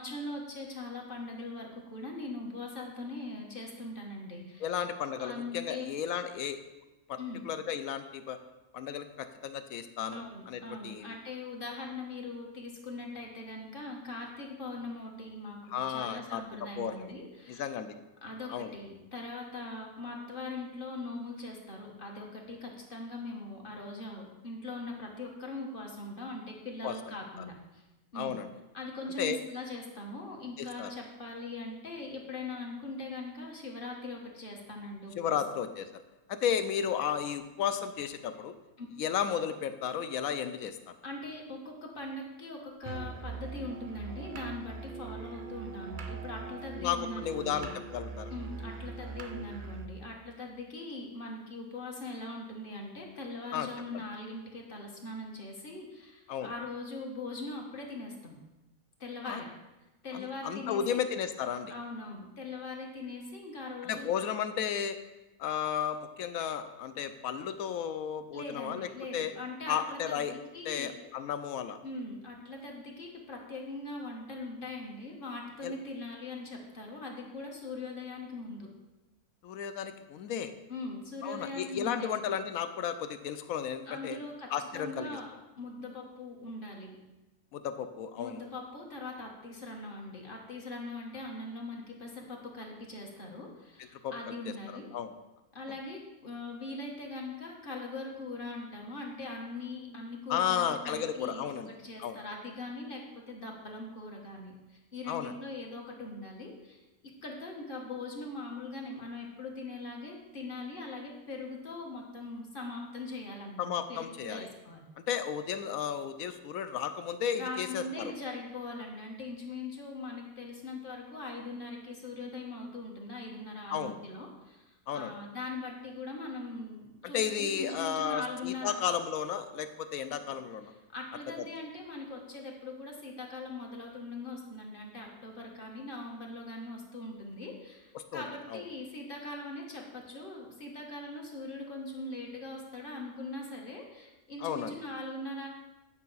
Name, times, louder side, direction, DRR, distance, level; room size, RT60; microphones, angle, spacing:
voice 1, 0.0-4.8 5.2-5.9 7.2-7.4 10.1-17.7 18.2-27.9 28.1-28.4 28.7-35.4 38.8-38.9 41.0-47.7 48.3-58.4 59.0-59.5 60.0-61.0 61.7-64.1 68.3-70.9 71.8-78.7 80.7-82.1 83.9-87.0 88.2-94.9 95.5-114.8 117.4-128.7 130.9-145.5, left 2 dB, 40° left, 0 dB, 1.3 m, -41 dB
voice 2, 4.6-6.6 7.1-7.2 7.4-8.4 8.7-11.1 15.7-17.1 17.5-17.9 18.5-18.7 26.8-26.9 28.1-28.5 29.2-29.4 30.6-30.9 35.2-36.0 36.3-38.5 39.0-40.8 46.8-48.3 53.5-53.7 53.9-54.0 56.3-56.5 59.2-59.4 60.1-61.7 63.8-65.0 65.4-69.3 69.7-70.3 70.6-71.8 75.6-75.7 79.4-80.5 81.2-84.2 84.5-85.2 87.5-88.5 94.0-94.3 94.7-95.1 100.3-101.7 102.0-102.2 105.1-105.3 113.6-114.5 115.1-118.1 123.7-124.0 124.9-125.1 127.0-130.7 137.9-138.2 138.5-138.6 144.4-144.7, left 8 dB, 75° left, 10 dB, 1.0 m, -34 dB
Musical instrument, 42.8-50.0, right 5 dB, 65° right, 0.4 m, -42 dB
9.4 x 5.6 x 4.0 m, 1.0 s
omnidirectional pair, 1.5 m